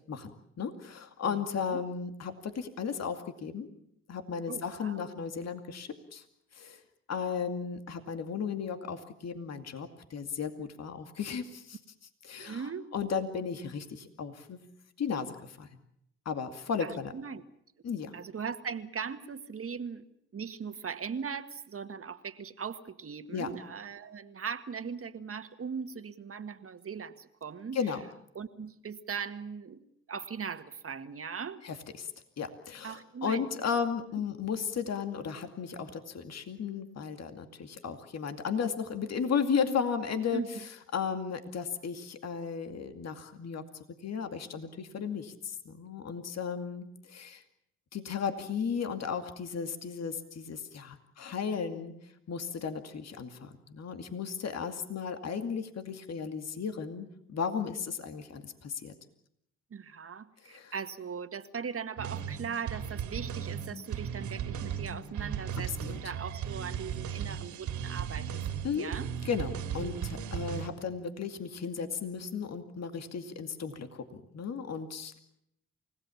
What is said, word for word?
machen, ne? Und, ähm, habe wirklich alles aufgegeben, habe meine Oh, Sachen nach wow. Neuseeland geschippt, ähm, habe meine Wohnung in New York aufgegeben, meinen Job, der sehr gut war, aufgegeben. Mhm. Und dann bin ich richtig auf die Nase gefallen, aber volle Ach du Kanne. meine Güte. Ja. Also, du hast dein ganzes Leben nicht nur verändert, sondern auch wirklich aufgegeben, Ja, äh, 'n Haken dahinter gemacht, um zu diesem Mann nach Neuseeland zu kommen genau. und bist dann auf die Nase gefallen, ja? Heftigst, ja. Ach du meine Und, Güte. ähm, m musste dann oder habe mich auch dazu entschieden, weil da natürlich auch jemand anders noch mit involviert war am Ende, Mhm. ähm, dass ich, äh, nach New York zurückgehe, aber ich stand natürlich vor dem Nichts, ne? Und, ähm, die Therapie und auch dieses dieses dieses, ja, Heilen musste dann natürlich anfangen, ne? Und ich musste erst mal eigentlich wirklich realisieren: Warum ist das eigentlich alles passiert? Aha. Also, das war dir dann aber auch klar, dass das wichtig ist, dass du dich dann wirklich mit dir auseinandersetzt und Absolut. da auch so an diesen inneren Wunden arbeitest, Mhm, ja? genau. Und, äh, habe dann wirklich mich hinsetzen müssen und mal richtig ins Dunkle gucken, ne? Und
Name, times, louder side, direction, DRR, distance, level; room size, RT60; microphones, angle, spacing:
voice 1, 0.6-3.7 4.1-6.2 6.5-6.8 7.1-11.8 12.2-14.6 15.0-15.8 16.3-17.1 17.8-18.1 23.3-23.5 27.7-28.0 31.6-32.1 32.4-43.6 44.0-47.4 47.9-58.9 60.4-60.7 65.7-66.0 68.6-68.9 69.2-75.2, left 6 dB, 60° left, 7 dB, 2.3 m, -35 dB
voice 2, 4.5-5.1 12.4-12.9 16.8-17.4 18.1-20.0 20.3-27.8 28.4-29.8 30.1-31.6 32.8-33.5 34.1-34.2 40.3-40.5 59.7-68.4 68.8-69.1 69.8-70.1, right 6 dB, 50° right, 9 dB, 1.8 m, -39 dB
sound 1, 62.0-70.7, right 8 dB, 85° right, 2.9 m, -36 dB
29.0 x 16.5 x 7.2 m, 0.75 s
supercardioid pair, 55°, 29 cm